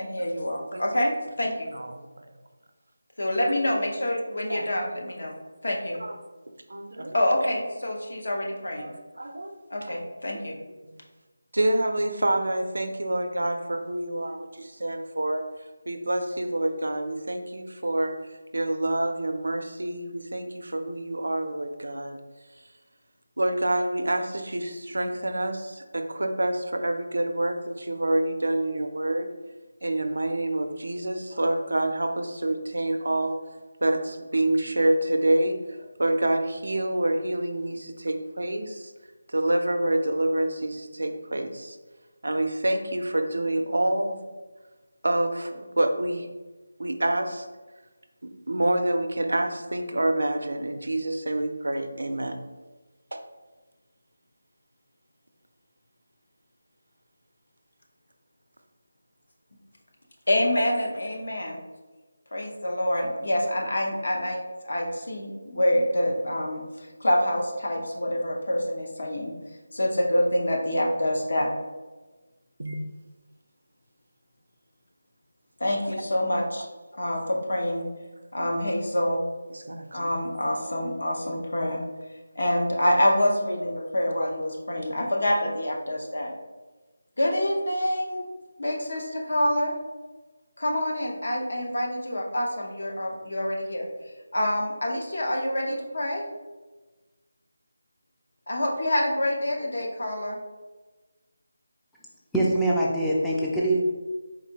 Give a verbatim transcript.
near you are. Okay? Thank you. So let me know. Make sure when you're done, let me know. Thank you. Oh, okay. So she's already praying. Okay. Thank you. Dear Heavenly Father, I thank you, Lord God, for who you are, what you stand for. We bless you, Lord God. We thank you for your love, your mercy. We thank you for who you are, Lord God. Lord God, we ask that you strengthen us, equip us for every good work that you've already done in your word. In the mighty name of Jesus, Lord God, help us to retain all that's being shared today. Lord God, heal where healing needs to take place. Deliver where deliverance needs to take place. And we thank you for doing all of what we we ask, more than we can ask, think, or imagine. In Jesus' name we pray. Amen. Amen and amen. Praise the Lord. Yes, and I and I I see where the um, Clubhouse types whatever a person is saying. So it's a good thing that the app does that. Thank you so much uh, for praying, um, Hazel. Um, awesome, awesome prayer. And I, I was reading the prayer while you was praying. I forgot that the app does that. Good evening, big sister caller. Come on in. I, I invited you up. Awesome. You're uh, you're already here. Um, Alicia, are you ready to pray? I hope you had a great day today, caller. Yes, ma'am, I did. Thank you. Good evening.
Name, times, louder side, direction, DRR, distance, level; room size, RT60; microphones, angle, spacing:
voice 1, 0.0-1.7 3.2-5.3 5.6-6.0 7.1-8.9 9.7-10.6 60.3-61.6 62.3-66.6 67.0-69.3 69.7-71.5 75.6-76.7 77.0-77.9 78.3-79.2 79.9-81.8 82.4-86.3 87.2-88.2 88.6-89.7 90.6-93.9 94.3-96.2 98.5-100.4, left 1 dB, 70° left, 0 dB, 0.7 m, -26 dB
voice 2, 0.7-1.1 1.7-2.3 4.5-4.7 5.3-5.4 6.0-6.2 6.7-7.2 8.8-10.0 10.3-10.4 11.5-15.4 15.9-18.1 18.5-22.2 23.4-29.3 29.8-33.4 33.8-38.9 39.3-41.8 42.2-44.2 45.0-46.3 46.8-47.5 48.2-52.4 53.1-53.2 60.6-60.7 72.6-72.8 79.5-80.1, right 1 dB, 85° right, 6 dB, 0.4 m, -27 dB
voice 3, 102.3-103.8, right 1 dB, ahead, -7 dB, 0.3 m, -23 dB
4.0 x 2.6 x 2.8 m, 1.2 s
figure-of-eight pair, 170°, 0 cm